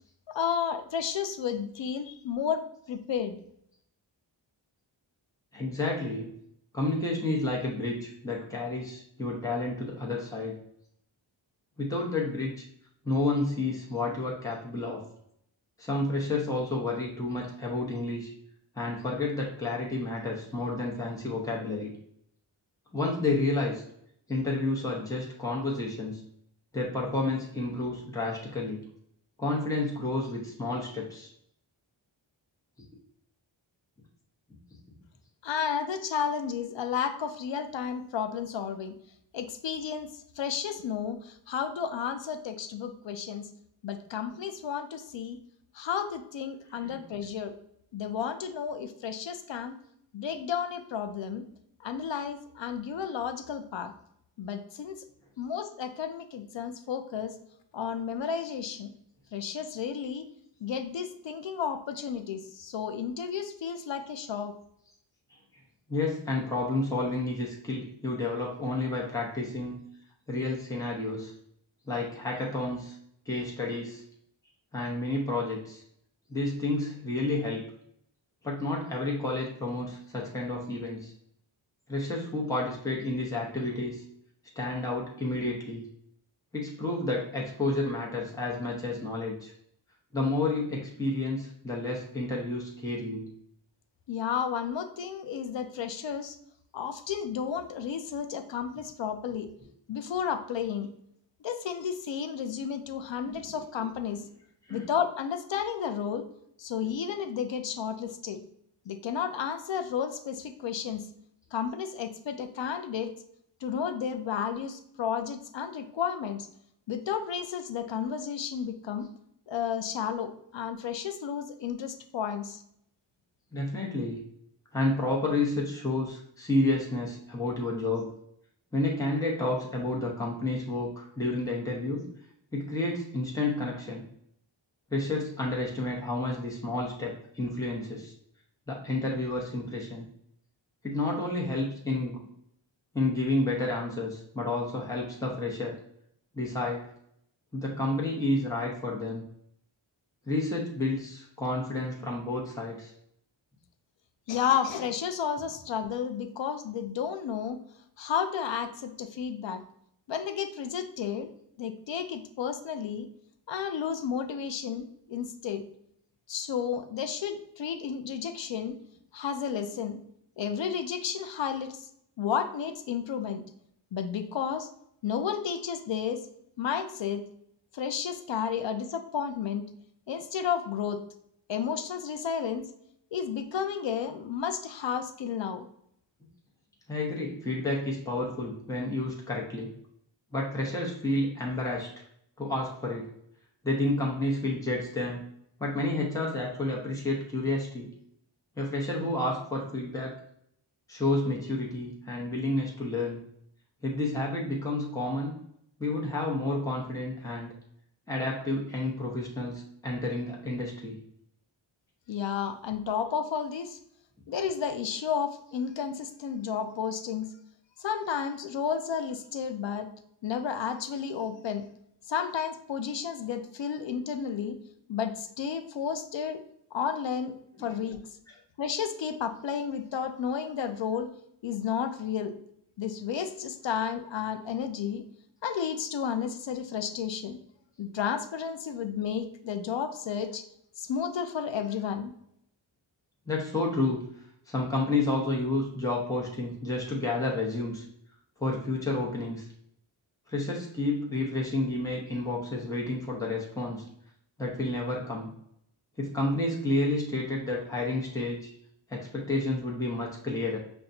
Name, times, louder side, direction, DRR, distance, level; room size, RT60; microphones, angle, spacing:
voice 1, 0.3-2.6 2.9-3.4 35.4-38.9 39.3-43.5 43.8-45.4 45.7-47.6 47.9-49.7 50.1-51.4 51.8-53.9 54.4-55.0 55.4-57.3 57.7-58.9 59.3-60.3 60.6-64.5 94.1-96.4 96.7-99.5 99.9-100.9 101.4-104.2 104.7-106.3 106.6-108.4 108.9-111.1 111.5-113.1 113.6-116.5 116.9-119.1 119.5-122.6 154.3-157.6 158.0-159.6 160.1-161.3 161.6-163.1 163.5-165.6 166.3-168.8 169.1-170.0 170.4-171.9 172.2-173.4 173.9-174.7 175.0-176.2 176.6-177.2 177.7-179.7 180.1-181.0 181.5-182.7 183.1-185.7 212.1-213.8 214.3-217.3 217.8-219.9 220.2-221.7 222.1-224.6 224.9-226.4 226.7-228.0 228.6-231.1 231.4-232.4 232.8-235.0 235.4-237.4 237.8-240.4 240.8-242.1, left 7 dB, 65° left, 9 dB, 0.5 m, -32 dB
voice 2, 5.5-6.3 6.7-10.6 11.8-12.6 13.0-15.0 15.8-18.3 18.8-21.9 22.9-23.8 24.3-26.2 26.7-28.8 29.4-31.3 46.7-47.0 65.9-69.8 70.3-71.3 71.9-73.0 73.3-74.0 74.7-75.8 76.3-77.6 78.4-81.1 81.9-84.0 84.6-85.8 86.5-89.5 90.1-93.2 103.2-103.6 104.7-104.9 123.5-124.2 124.7-128.1 128.7-132.0 132.5-134.0 134.9-138.1 138.7-140.1 140.8-142.2 142.9-145.7 146.3-146.9 147.5-149.2 150.3-152.9 186.9-189.7 190.3-191.9 192.4-193.1 193.6-195.2 195.6-197.9 198.6-200.1 200.9-203.2 203.8-205.3 205.8-207.5 208.1-211.0 227.6-227.8 228.3-228.4 243.3-247.8 248.4-249.5 250.3-253.8 254.4-255.3 256.0-258.4 258.9-260.6, left 2 dB, 5° left, -3 dB, 0.9 m, -30 dB
5.7 x 2.3 x 2.6 m, 0.71 s
cardioid pair, 45°, 48 cm